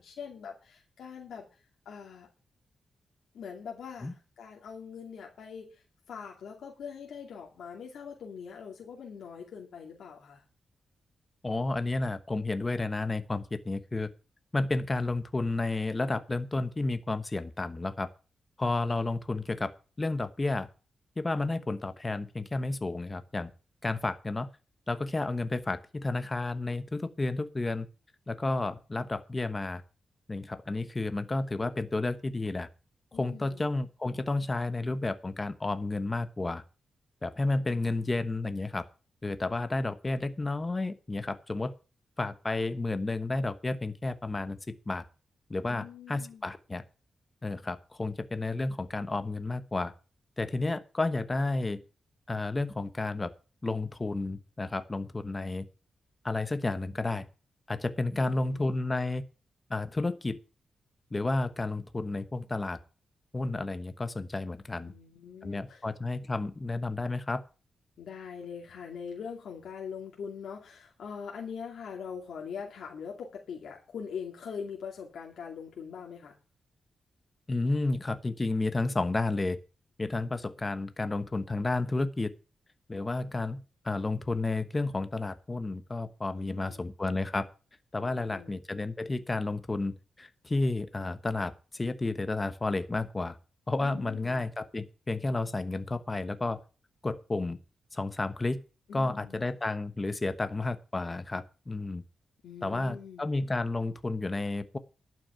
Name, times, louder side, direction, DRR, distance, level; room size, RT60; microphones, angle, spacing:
voice 1, 0.0-1.5 1.8-2.3 3.3-10.4 33.1-33.8 45.7-46.5 58.2-58.7 64.8-65.9 68.0-76.4 86.3-86.8 88.0-88.6 93.8-94.5 98.9-99.6 102.4-103.3, left 6 dB, 85° left, -1 dB, 2.5 m, -43 dB
voice 2, 11.4-14.1 14.5-18.1 18.6-19.7 20.0-20.7 21.2-23.5 23.8-24.5 24.9-27.9 28.3-29.8 30.3-32.7 33.1-36.6 37.2-38.8 39.2-41.7 42.2-44.6 44.9-45.0 45.5-46.8 47.4-49.9 50.4-51.8 52.3-53.3 53.6-55.7 56.2-57.3 57.7-59.2 59.7-60.4 61.1-62.8 63.3-64.9 65.4-67.4 77.5-79.6 80.0-82.3 82.9-87.5 87.9-93.4 93.7-96.6 97.0-97.6 97.9-98.6 98.9-102.0 102.6-104.8, left 2 dB, 25° left, 11 dB, 1.1 m, -31 dB
11.5 x 6.1 x 8.9 m, 0.35 s
cardioid pair, 95°, 0 cm